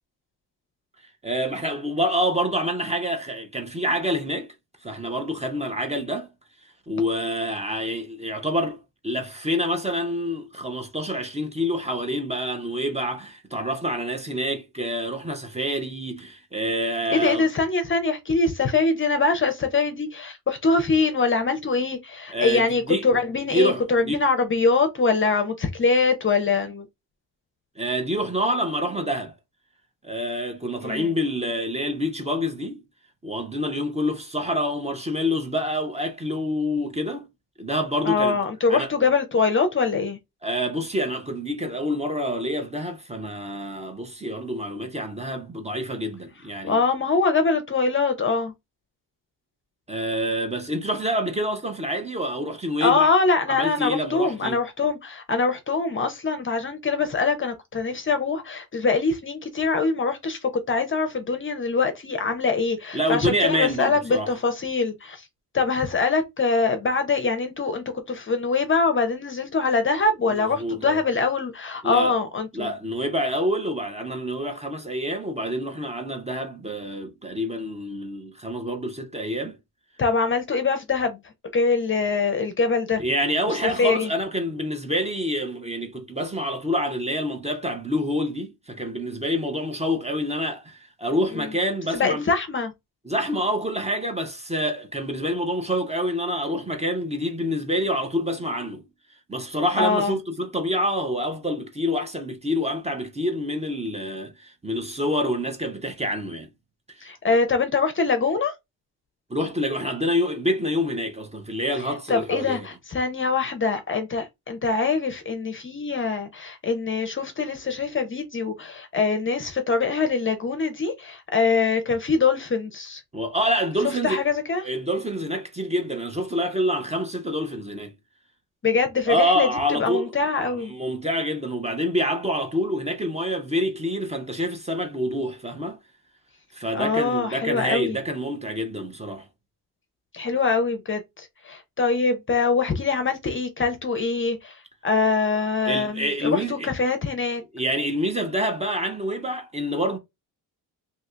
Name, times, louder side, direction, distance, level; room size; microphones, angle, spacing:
voice 1, 1.2-4.5 4.8-6.3 6.9-17.5 22.3-23.0 23.5-24.2 27.8-29.3 30.0-32.8 33.2-37.3 37.6-38.4 38.7-38.9 40.4-46.8 49.9-53.1 53.5-54.6 62.9-64.3 70.3-71.0 71.8-72.1 72.5-79.6 83.0-92.3 93.1-98.8 99.3-106.5 106.9-107.1 109.3-112.7 123.1-124.2 124.6-127.9 129.1-130.1 130.4-135.8 136.5-139.3 145.6-146.7 147.5-150.0, equal, 15° right, 0.6 m, -27 dB
voice 2, 17.1-26.9 30.8-31.1 38.0-40.2 46.6-48.5 52.8-65.2 65.5-72.7 80.0-81.2 81.5-83.0 83.5-84.1 91.3-91.5 91.9-92.7 99.8-100.2 107.0-108.5 112.1-123.0 124.0-124.6 128.6-130.7 136.7-138.0 140.1-147.4, left 4 dB, 30° left, 0.6 m, -23 dB
2.8 x 2.6 x 3.2 m
cardioid pair, 130°, 40 cm